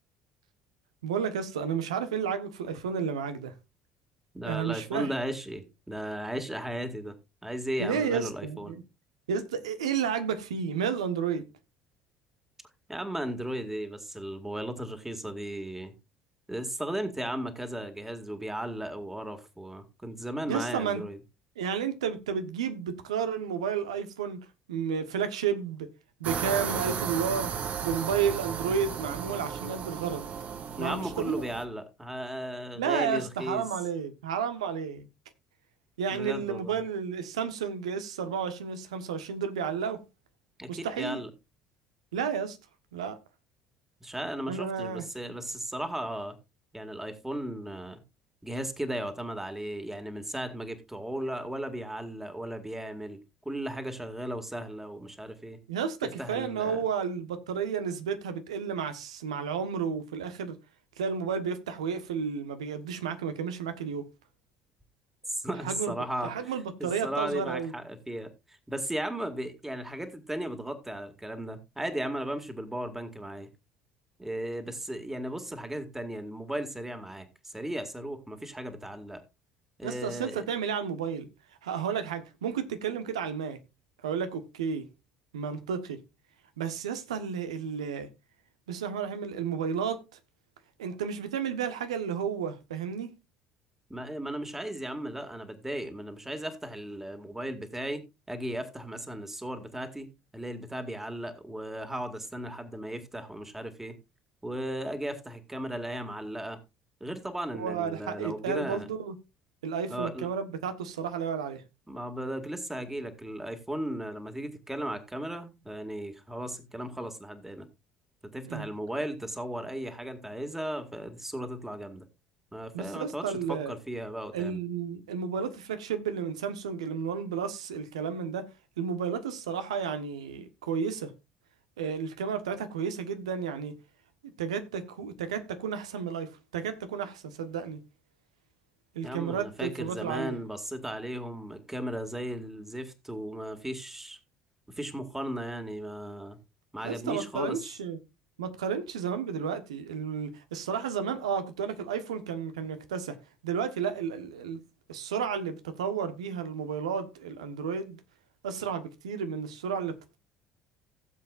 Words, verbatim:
بقول لك يا اسطى، انا مش عارف ايه اللي عاجبك في الايفون اللي معاك ده. ده انا مش الايفون ده فاهم. عشقي، ده عشق حياتي. ده عايز ايه يا ليه عم؟ يا ماله اسطى؟ الايفون؟ يا اسطى ايه اللي عاجبك فيه؟ مال الاندرويد؟ يا عم اندرويد ايه بس؟ الموبايلات الرخيصة دي استخدمت يا عم كذا جهاز وبيعلق وقرف، وكنت زمان يا اسطى معايا ما انت، اندرويد. يعني انت انت بتجيب بتقارن موبايل ايفون م- فلاج شيب بكاميرا الله بموبايل اندرويد معمول عشان قد الغرض؟ يا ما عم مش كله طبيعي. بيعلق، ها- لا يا غالي اسطى، حرام رخيص. عليك حرام عليك. يعني بجد والله. الموبايل السامسونج اس اربعة وعشرين اس خمسة وعشرين دول بيعلقوا؟ اكيد مستحيل. بيعلق. لا يا اسطى لا. مش عارف، انا ما شفتش، انا بس بس الصراحة يعني الايفون آه، جهاز كده يعتمد عليه، يعني من ساعة ما جبته ولا ولا بيعلق ولا بيعمل، كل حاجة شغالة وسهلة ومش عارف ايه. يا اسطى تفتح كفايه ان ال هو البطاريه نسبتها بتقل مع الس... مع العمر، وفي الاخر تلاقي الموبايل بيفتح ويقفل، ما بيقضيش معاك، ما يكملش معاك اليوم. حجم البط... الصراحة حجم البطاريه بتاعه الصراحة دي صغير معاك قوي. حق فيها. بس يا عم ب... يعني الحاجات التانية بتغطي على الكلام ده عادي يا عم، انا بمشي بالباور بانك معايا. إيه بس يعني بص، الحاجات التانية الموبايل سريع معاك، سريع صاروخ، مفيش حاجة بتعلق. يا اسطى أصل انت إيه. هتعمل ايه على الموبايل؟ ه- هقول لك حاجه، ممكن تتكلم كده على الماك، هقول لك اوكي، منطقي. بس يا اسطى ال... ال... بسم الله الرحمن الرحيم، الموبايلات انت مش بتعمل بيها الحاجه اللي هو فاهمني. ما, ما انا مش عايز يا عم، لا انا بتضايق، ما انا مش عايز افتح الموبايل بتاعي، اجي افتح مثلا الصور بتاعتي الاقي البتاع بيعلق، وهقعد استنى لحد ما يفتح ومش عارف ايه، واجي افتح الكاميرا الاقيها معلقة. غير طبعا ان هو الحق ال- لو يتقال جينا برضو، الايفون اه الكاميرا بتاعته الصراحه لا يعلى عليها. ما بدك لسه هجيلك الايفون لما تيجي تتكلم على الكاميرا، يعني خلاص الكلام خلص لحد هنا. انت تفتح الموبايل تصور اي حاجة انت عايزها، فالصورة تطلع جامدة. ما بس فما يا اسطى تقعدش تفكر ال- فيها بقى وتعمل. ال- الموبايلات الفلاج شيب اللي من سامسونج، اللي من ون بلس، الكلام من ده، الموبايلات الصراحة يعني كويسة. آه، الكاميرا بتاعتها كويسة جدا يعني. تكاد تكو تكاد تكون أحسن من الآيفون، تكاد تكون أحسن صدقني. يا عم انا الكاميرات فاكر الفوتوغرافات زمان العالية. بصيت عليهم الكاميرا زي الزفت، وما فيش مفيش مقارنة يعني، ما ما يا اسطى ما عجبنيش تقارنش، خالص. ما تقارنش زمان بدلوقتي. ال- الصراحة زمان اه كنت اقول لك الايفون كان كان يكتسح. دلوقتي لا، ال- ال- ال- السرعة اللي بتتطور بيها الموبايلات الاندرويد اسرع بكتير من السرعة اللي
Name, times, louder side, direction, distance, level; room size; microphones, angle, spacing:
voice 1, 1.0-3.5 4.4-5.1 7.8-8.8 9.3-11.5 20.5-21.0 21.6-24.4 24.7-25.9 26.2-27.5 27.8-30.3 30.8-31.4 32.8-35.1 36.0-40.0 40.7-41.2 42.1-42.6 42.9-43.2 44.5-45.0 55.7-60.6 61.0-64.1 65.6-65.9 66.2-67.7 79.8-81.3 81.6-83.6 84.0-84.9 85.3-86.0 86.6-88.1 88.7-90.0 90.8-93.2 107.5-109.1 109.6-111.6 118.4-118.7 122.7-123.7 124.3-128.5 128.8-131.1 131.8-133.8 134.2-137.8 138.9-140.4 146.8-148.0 148.4-153.2 153.4-154.6 154.9-158.0 158.4-160.2, right 7 dB, 80° right, 1.2 m, -32 dB
voice 2, 4.3-7.1 7.4-8.7 12.9-15.9 16.5-21.2 30.8-33.7 36.1-36.8 40.6-41.3 44.0-46.4 46.7-48.0 48.4-53.2 53.5-55.6 56.2-56.8 65.3-66.3 66.8-73.5 74.2-79.2 79.8-80.5 93.9-104.0 104.4-106.6 107.0-108.9 109.9-110.3 111.9-117.7 118.3-122.1 122.5-124.6 139.0-144.2 144.7-146.4 146.7-147.6, right 1 dB, 10° right, 2.1 m, -36 dB
sound 1, 26.2-31.6, right 7 dB, 45° right, 1.2 m, -34 dB
17.0 x 7.5 x 2.5 m
hypercardioid pair, 60°, 3 cm